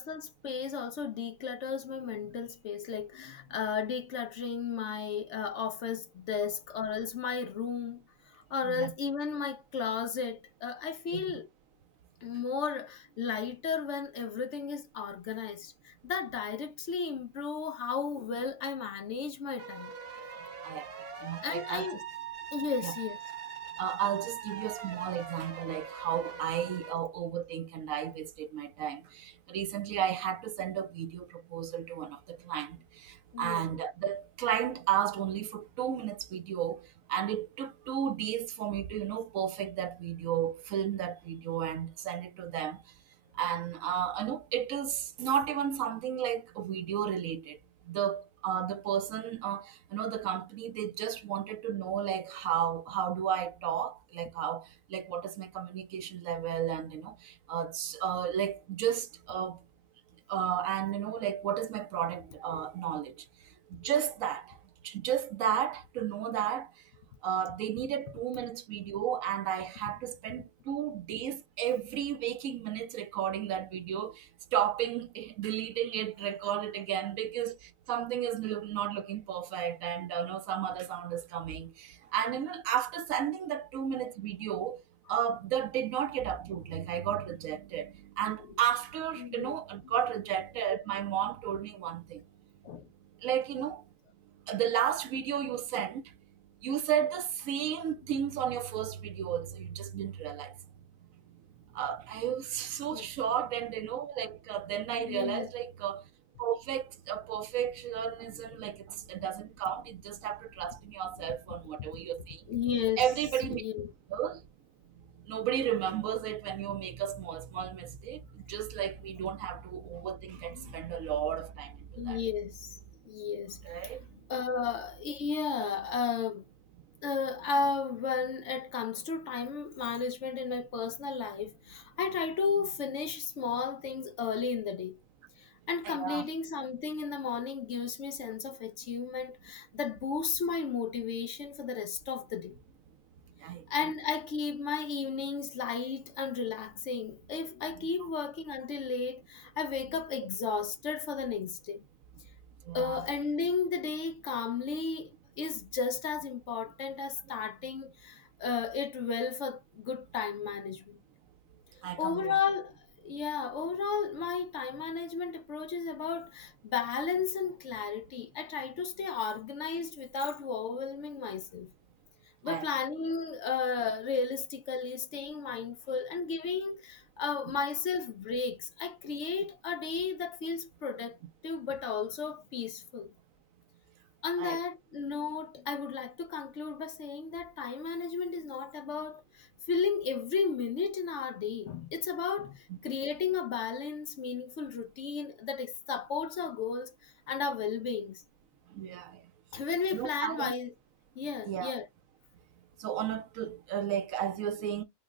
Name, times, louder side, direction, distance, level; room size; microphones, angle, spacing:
voice 1, 0.0-8.0 8.3-11.5 12.2-19.9 21.4-22.0 22.5-23.2 33.3-33.7 89.2-89.6 92.6-92.9 102.9-103.1 105.0-105.5 111.2-111.3 112.5-113.0 113.5-113.9 120.6-120.7 122.0-122.8 123.1-123.8 124.3-126.4 127.0-134.9 135.4-142.6 143.7-151.8 152.7-161.0 162.0-162.8 163.0-171.7 172.4-181.2 181.4-183.1 184.2-198.2 199.5-200.7 201.2-201.9, left 6 dB, 65° left, 0.9 m, -34 dB
sound 1, 19.6-26.9, right 7 dB, 50° right, 0.9 m, -42 dB
voice 2, 21.2-21.9 22.8-22.9 23.8-42.8 43.3-47.6 47.9-59.6 60.3-63.2 63.7-64.6 64.8-66.7 67.2-84.8 85.1-92.2 93.2-93.8 94.5-96.1 96.6-100.5 101.7-106.0 106.4-112.4 113.0-113.6 114.1-114.4 115.3-122.2 123.6-124.0 135.8-136.2 143.4-143.7 152.7-153.0 161.8-162.3 172.5-172.7 184.4-184.6 192.7-192.8 198.7-199.2 199.9-200.5 201.4-201.7 202.8-204.8, right 10 dB, 75° right, 1.0 m, -33 dB
3.6 x 2.0 x 3.6 m
omnidirectional pair, 1.4 m